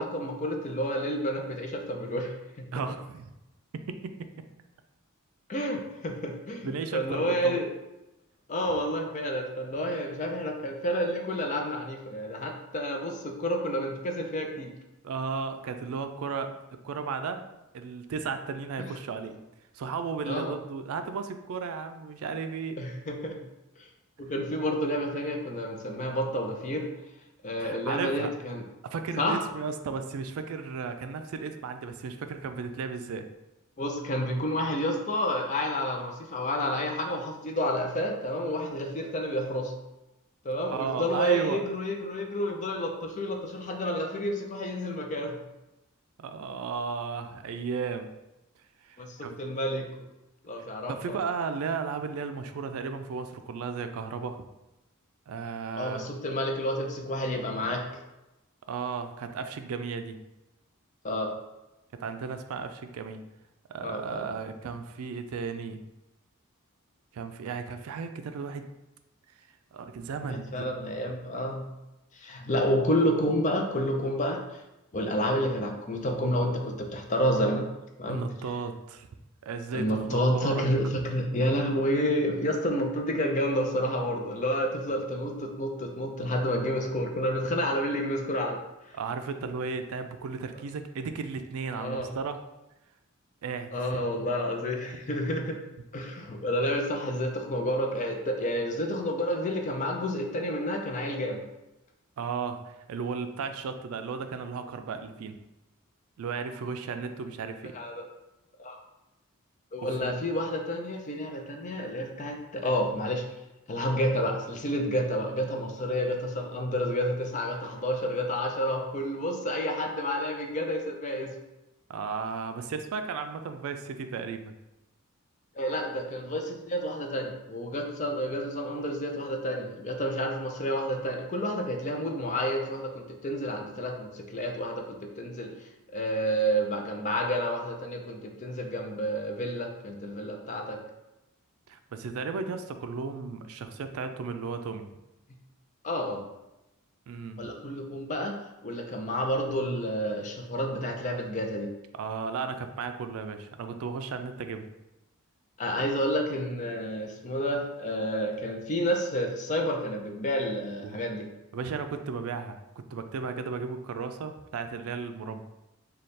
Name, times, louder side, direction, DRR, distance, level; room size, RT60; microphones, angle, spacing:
voice 1, 0.0-2.7 5.5-7.7 8.5-14.7 18.8-18.9 20.2-20.5 22.8-23.4 24.2-26.9 27.4-28.7 29.2-29.4 33.8-39.7 40.4-45.4 49.0-49.9 50.4-51.2 55.8-58.0 61.0-61.3 63.8-64.2 70.3-71.7 72.1-74.6 74.9-77.7 78.0-78.2 79.7-88.6 91.7-92.1 93.7-95.6 95.9-101.4 107.7-108.0 108.6-108.8 109.7-113.2 113.7-121.3 125.6-135.5 135.9-140.8 145.8-146.2 147.4-148.3 148.6-151.7 155.6-161.3, equal, 35° left, 3 dB, 0.5 m, -30 dB
voice 2, 2.7-3.3 3.7-4.3 6.6-7.6 15.0-17.4 17.7-19.4 19.7-22.8 27.6-28.3 28.9-33.3 40.7-41.6 46.2-48.1 48.8-49.4 50.9-54.4 55.3-56.1 58.7-60.2 62.0-63.2 63.7-65.8 67.1-68.6 69.7-70.7 78.1-79.1 79.4-80.7 88.9-92.4 93.4-93.7 102.2-105.4 106.2-107.7 109.8-110.1 121.9-124.5 141.7-144.9 147.1-147.5 151.9-154.6 160.8-161.0 161.5-165.4, right 5 dB, 80° right, 8 dB, 0.3 m, -34 dB
3.2 x 2.3 x 4.1 m, 0.95 s
head